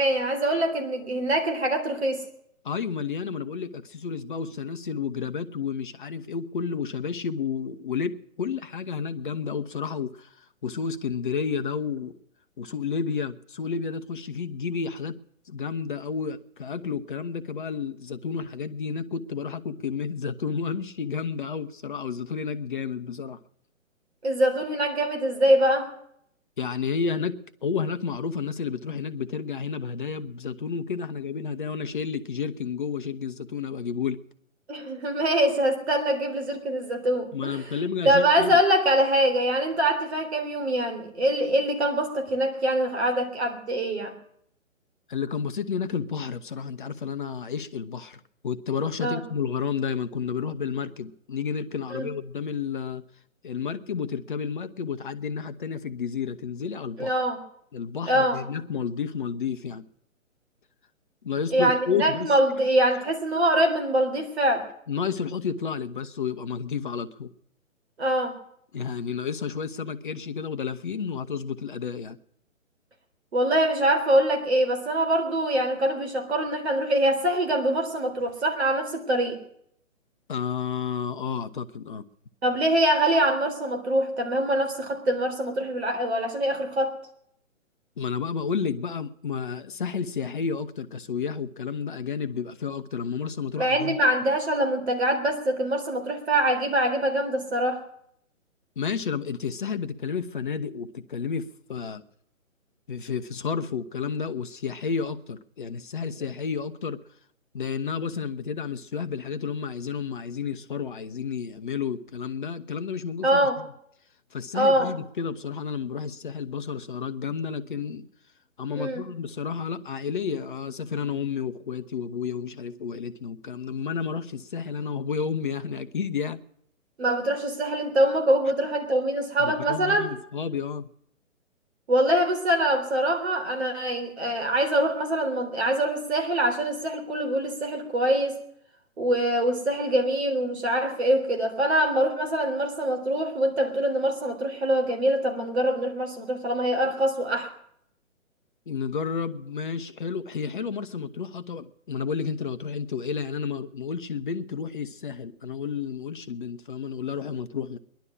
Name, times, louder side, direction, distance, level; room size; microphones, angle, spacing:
voice 1, 0.0-2.3 24.2-25.9 34.7-37.6 38.1-44.1 49.0-49.2 51.9-52.1 57.0-57.4 58.1-58.4 61.5-64.7 68.0-68.4 73.3-79.4 82.4-87.0 93.6-97.8 113.2-113.6 114.5-114.9 118.8-119.0 127.0-130.1 131.9-138.4 139.0-147.5, right 1 dB, 55° right, 3.8 m, -24 dB
voice 2, 2.6-10.3 10.6-12.1 12.6-15.2 15.5-23.4 26.6-27.4 27.6-34.2 37.3-38.6 45.1-53.0 53.4-57.2 57.7-59.8 61.2-62.3 64.9-67.3 68.7-72.2 80.3-82.0 88.0-94.0 98.8-102.0 102.9-107.0 107.5-113.7 114.3-118.1 118.6-126.4 129.4-130.9 148.7-157.8, left 6 dB, 40° left, 0.9 m, -31 dB
19.5 x 11.5 x 6.1 m
figure-of-eight pair, 135°, 40 cm